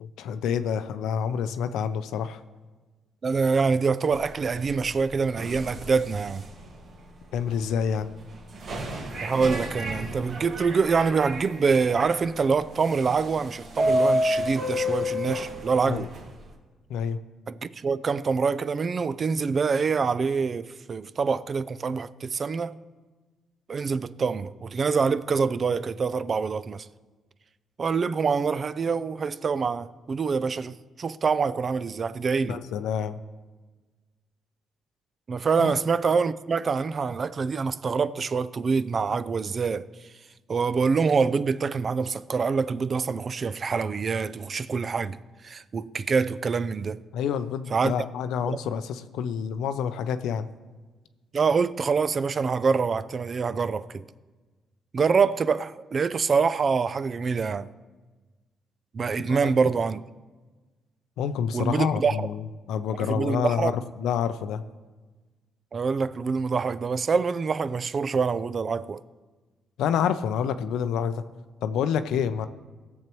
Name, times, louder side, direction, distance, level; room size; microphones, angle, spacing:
voice 1, 0.0-2.4 7.3-8.1 15.8-16.1 16.9-17.2 32.4-33.2 35.6-35.8 47.1-50.5 59.3-59.5 61.2-63.7 64.0-64.6 69.8-71.2 71.6-72.5, left 7 dB, 85° left, 0.5 m, -28 dB
voice 2, 3.2-6.4 9.2-16.1 17.5-22.7 23.7-26.9 27.8-32.6 35.3-39.9 40.5-45.2 45.4-47.0 47.7-47.9 48.4-48.6 51.3-54.0 54.9-57.7 58.9-60.0 61.5-62.3 63.1-63.7 65.7-69.0, right 5 dB, 40° right, 0.4 m, -25 dB
sound 1, 4.1-7.0 7.3-16.4, equal, 60° right, 1.7 m, -31 dB
17.5 x 7.5 x 3.0 m
cardioid pair, 90°, 0 cm